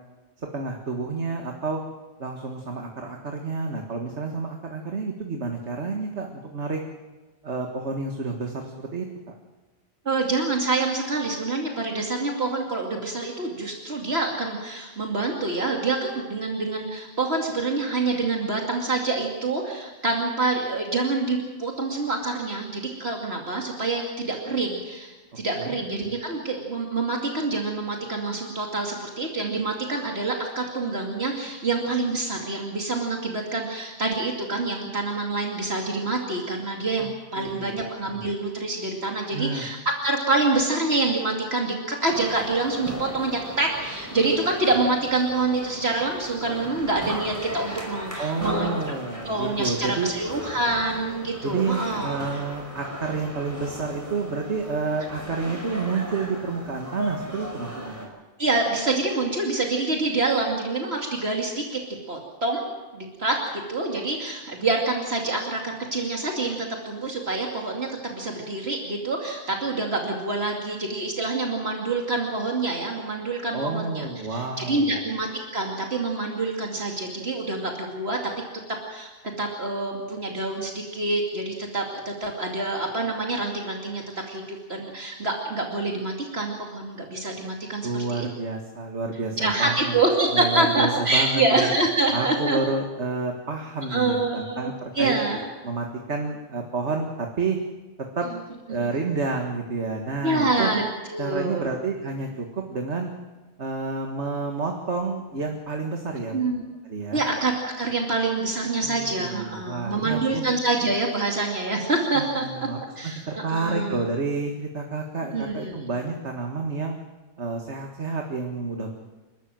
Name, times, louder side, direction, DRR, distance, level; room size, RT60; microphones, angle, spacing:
voice 1, 0.5-1.8 2.2-6.8 7.4-9.3 25.6-25.8 37.0-37.1 37.4-37.8 39.3-39.6 48.2-50.1 51.4-58.1 73.5-75.0 87.8-89.9 90.3-91.7 92.1-95.1 95.6-97.6 98.2-98.3 98.7-100.7 101.2-103.1 103.6-106.4 106.9-107.2 108.8-110.4 112.2-117.0 117.4-118.9, right 4 dB, 90° right, 2 dB, 2.1 m, -29 dB
voice 2, 10.0-39.8 40.0-48.7 49.2-52.4 58.4-61.6 62.1-63.4 63.7-75.3 75.5-78.2 78.9-79.1 79.4-84.0 84.3-88.3 89.4-92.6 93.9-95.5 98.7-98.8 100.2-100.8 101.1-101.7 106.3-106.6 107.1-114.1 115.3-115.9, right 3 dB, 65° right, 0 dB, 2.8 m, -26 dB
sound 1, 42.1-58.1, equal, 15° right, 5.0 m, -37 dB
30.0 x 13.0 x 7.7 m, 1.2 s
omnidirectional pair, 1.1 m